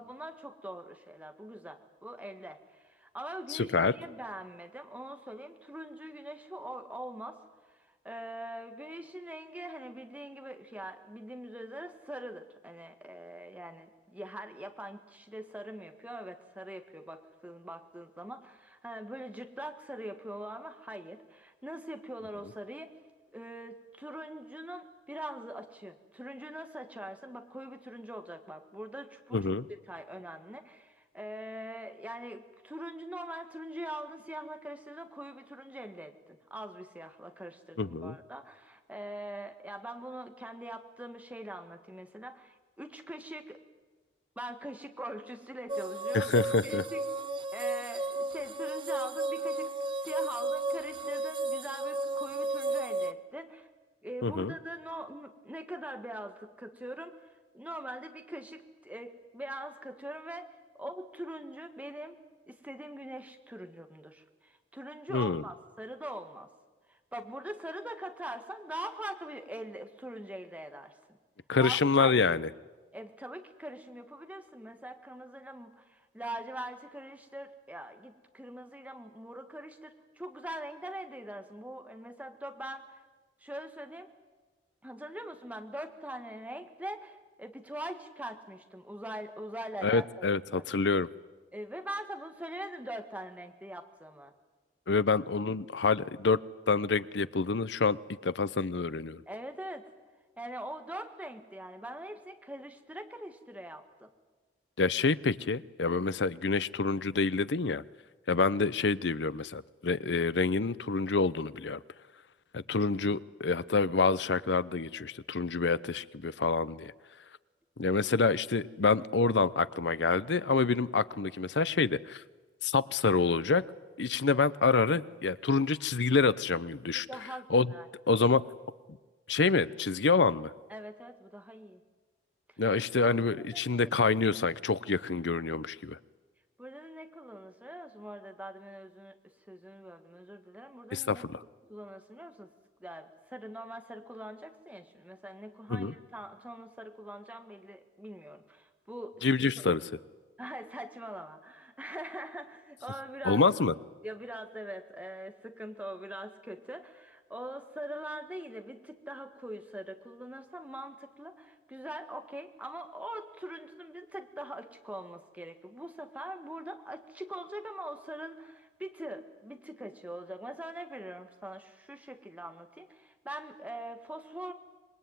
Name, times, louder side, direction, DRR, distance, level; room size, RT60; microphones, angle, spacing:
voice 1, 0.0-7.4 7.7-7.8 8.0-23.0 23.3-29.5 29.9-43.6 44.3-47.0 47.5-49.7 50.0-53.7 54.0-62.2 62.5-66.5 66.9-71.2 71.6-72.2 72.9-83.0 83.4-84.1 84.8-90.6 91.5-94.3 99.3-99.8 100.4-104.1 126.9-127.9 130.7-131.8 133.5-133.9 136.6-141.2 141.6-142.5 142.8-149.3 150.4-153.4 154.0-174.5, right 1 dB, 10° right, 6 dB, 1.7 m, -43 dB
voice 2, 3.5-3.9 29.3-29.6 37.8-38.2 46.1-46.8 54.2-54.5 65.1-65.4 71.5-72.5 89.8-91.1 94.9-96.4 96.7-98.0 98.2-99.2 104.8-107.8 108.3-111.8 112.5-116.9 117.8-122.2 122.6-123.6 124.0-127.1 127.5-127.7 128.1-128.4 129.3-130.5 132.6-136.0 140.9-141.4 145.7-145.9 149.2-149.8 153.2-153.7, left 4 dB, 80° left, 18 dB, 0.7 m, -27 dB
sound 1, 45.7-53.1, right 2 dB, 30° right, 0.8 m, -34 dB
26.0 x 21.0 x 9.3 m, 1.3 s
head